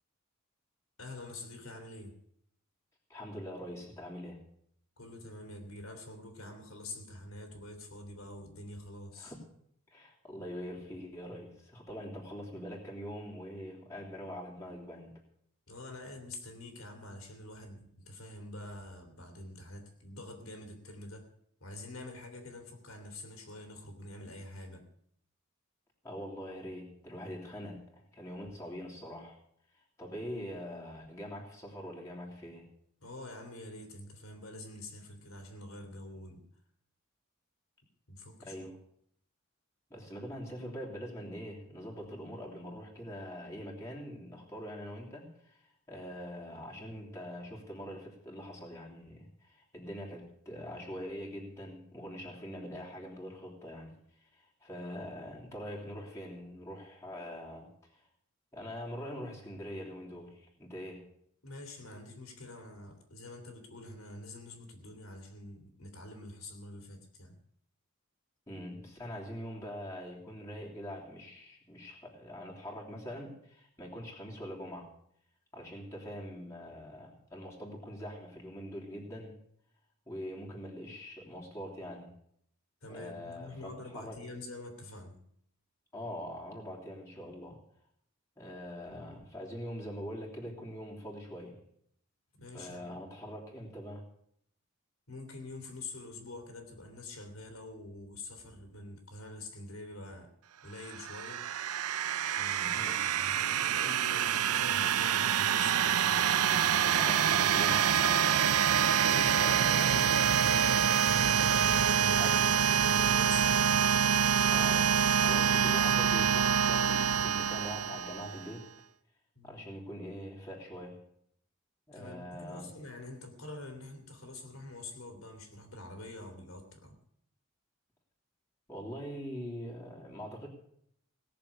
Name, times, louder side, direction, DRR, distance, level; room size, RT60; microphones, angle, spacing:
voice 1, 1.0-2.1 5.0-9.3 15.7-21.3 21.6-24.8 33.0-36.4 38.1-38.7 61.4-67.4 82.8-85.2 92.4-93.1 95.1-100.3 100.6-101.5 102.3-106.0 108.9-110.7 112.7-113.5 119.3-119.6 121.9-127.0, left 2 dB, 70° left, 4 dB, 2.8 m, -46 dB
voice 2, 3.1-4.4 9.2-9.4 9.9-15.2 26.0-29.4 29.7-32.7 38.4-38.8 39.9-58.0 58.5-61.1 68.5-74.9 75.5-79.4 80.1-82.1 82.9-84.2 85.9-87.6 88.4-91.6 92.5-94.0 102.6-103.0 107.0-108.6 109.4-110.1 112.0-112.7 114.5-118.7 119.4-121.1 121.9-122.7 128.7-130.5, equal, 15° left, -3 dB, 3.1 m, -43 dB
sound 1, 100.9-118.5, right 8 dB, 80° right, 0.6 m, -26 dB
18.0 x 6.9 x 8.4 m, 0.70 s
head